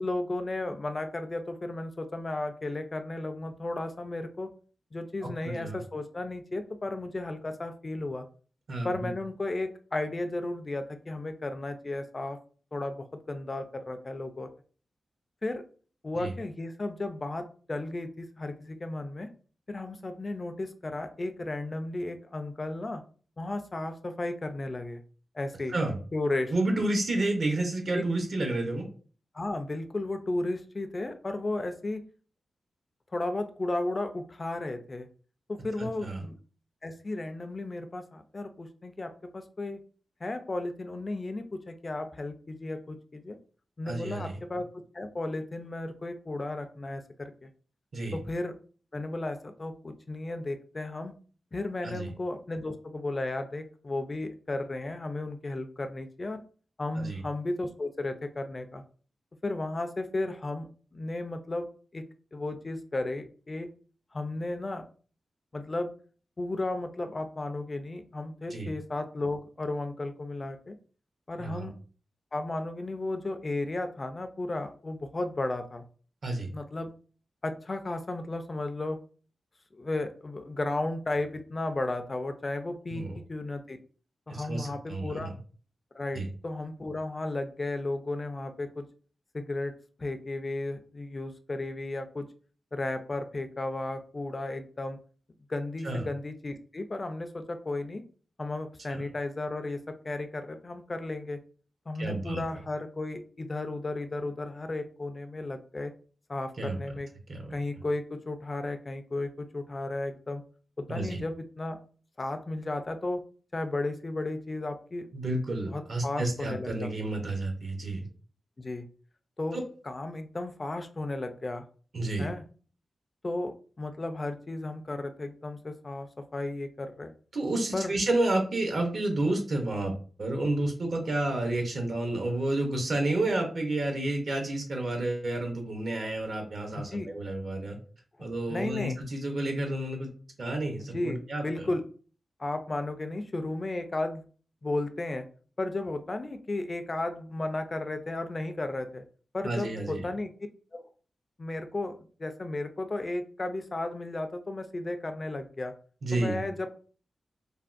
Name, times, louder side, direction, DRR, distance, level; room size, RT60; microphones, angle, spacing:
voice 1, 0.0-4.5 4.9-8.2 8.8-12.4 12.7-14.5 15.4-15.6 16.0-19.3 19.7-23.0 23.4-25.0 25.3-25.7 26.1-26.5 27.9-28.0 29.3-32.0 33.1-35.1 35.5-36.4 36.8-39.8 40.2-43.4 43.8-44.6 44.9-47.5 48.1-48.5 48.9-51.1 51.5-56.4 56.8-58.8 59.4-60.7 60.9-61.7 61.9-62.0 62.3-63.7 64.1-64.8 65.5-65.9 66.4-70.8 71.3-71.7 72.3-75.8 76.5-76.9 77.4-79.0 79.7-83.8 84.3-85.3 85.9-88.8 89.3-89.7 90.0-92.3 92.7-95.0 95.5-98.0 98.4-101.4 101.9-105.9 106.3-107.1 107.5-110.4 110.8-111.8 112.2-113.2 113.5-115.1 115.7-116.9 118.6-118.9 119.4-119.6 119.8-121.6 122.2-122.4 123.2-127.1 127.7-127.9 136.7-137.1 138.2-139.0 140.8-141.8 142.4-144.2 144.6-145.2 145.6-149.0 149.3-150.3 150.7-150.8 151.4-155.7 156.1-156.7, left 2 dB, 30° left, 7 dB, 0.3 m, -34 dB
voice 2, 5.2-5.8 8.7-9.1 16.1-16.3 25.7-26.0 26.5-28.9 35.8-36.2 43.8-44.4 47.9-48.2 51.8-52.1 57.0-57.2 68.5-68.7 71.4-71.7 76.2-76.5 82.9-83.1 84.3-85.3 86.1-86.3 95.8-96.1 98.9-99.0 102.0-102.4 106.6-106.8 107.3-107.5 110.9-111.2 115.1-118.1 119.5-119.6 121.9-122.3 127.3-129.9 130.2-137.8 138.2-140.1 140.4-141.7 149.4-150.1 156.0-156.4, right 2 dB, 60° right, 3 dB, 0.6 m, -30 dB
3.4 x 2.1 x 2.4 m, 0.40 s
wide cardioid pair, 115°, 0 cm